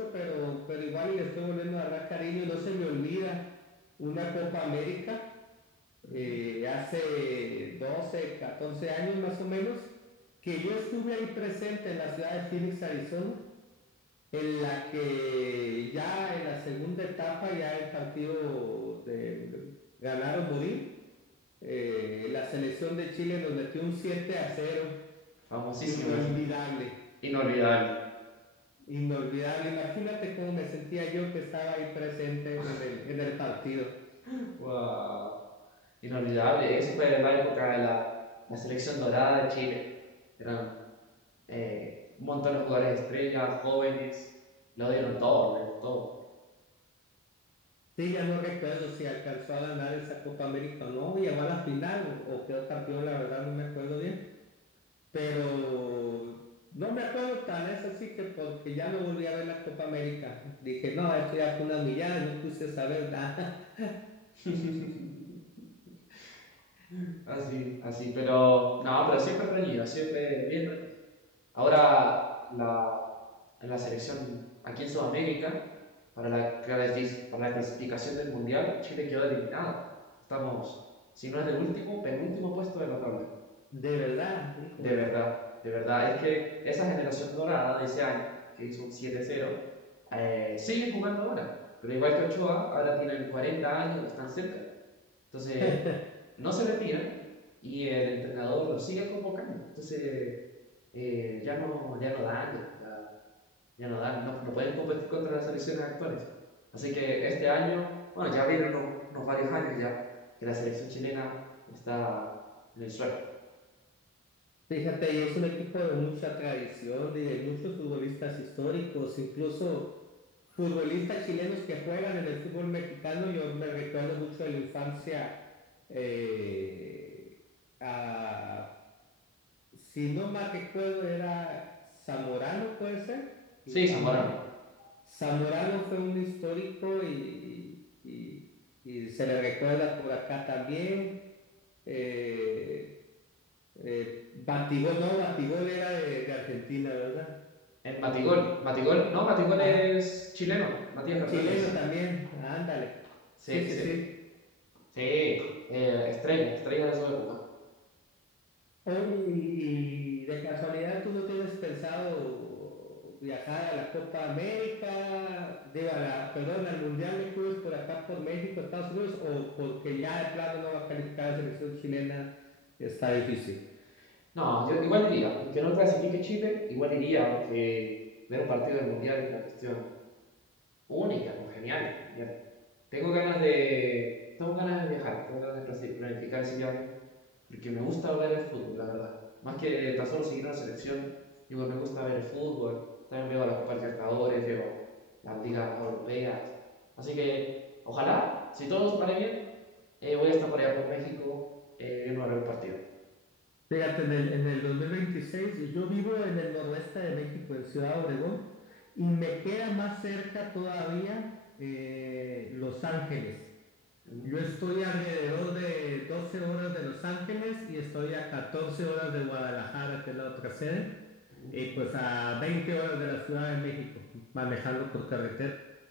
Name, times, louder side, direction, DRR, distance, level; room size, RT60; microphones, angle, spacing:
voice 1, 0.0-3.5 4.0-5.3 6.1-9.9 10.4-13.5 14.3-19.8 20.0-20.9 21.6-25.1 25.8-27.0 28.9-34.0 48.0-54.2 55.1-56.5 56.7-64.0 66.1-66.3 66.8-66.9 83.7-85.1 95.6-96.1 114.7-119.9 120.6-125.4 125.9-127.3 127.8-128.7 129.7-133.3 133.7-134.3 135.1-138.5 138.8-141.2 141.9-142.9 143.8-147.4 149.6-149.9 151.3-153.0 153.5-154.1 158.9-172.3 172.8-173.6 203.7-213.4 214.2-221.0 221.5-225.5, left 3 dB, 40° left, 4 dB, 0.3 m, -33 dB
voice 2, 25.5-26.3 27.2-27.9 32.6-32.8 34.3-35.3 36.0-38.0 38.5-39.8 40.4-40.7 41.5-41.9 42.2-44.2 44.8-46.0 64.4-65.0 66.1-66.4 66.9-70.8 71.5-72.2 72.5-73.0 73.6-75.6 76.2-79.7 80.3-80.7 81.2-83.2 84.8-85.3 85.6-88.2 88.6-89.5 90.1-91.4 91.8-94.6 95.3-95.7 96.4-97.1 97.6-100.3 100.9-103.0 103.8-106.2 106.7-107.9 108.1-109.9 110.4-111.3 111.7-112.2 112.8-113.2 133.7-134.3 134.8-134.9 147.8-151.5 153.4-153.8 154.9-157.4 174.3-177.9 178.3-179.8 180.9-182.3 182.9-184.1 184.4-186.8 187.6-189.1 189.4-191.0 191.5-192.8 193.1-194.7 195.2-196.4 197.0-197.4 197.9-198.3 198.5-199.4 200.0-201.4 201.8-202.7 214.0-214.4 221.3-221.8, left 1 dB, 60° left, -2 dB, 1.6 m, -30 dB
8.0 x 4.7 x 3.7 m, 1.2 s
head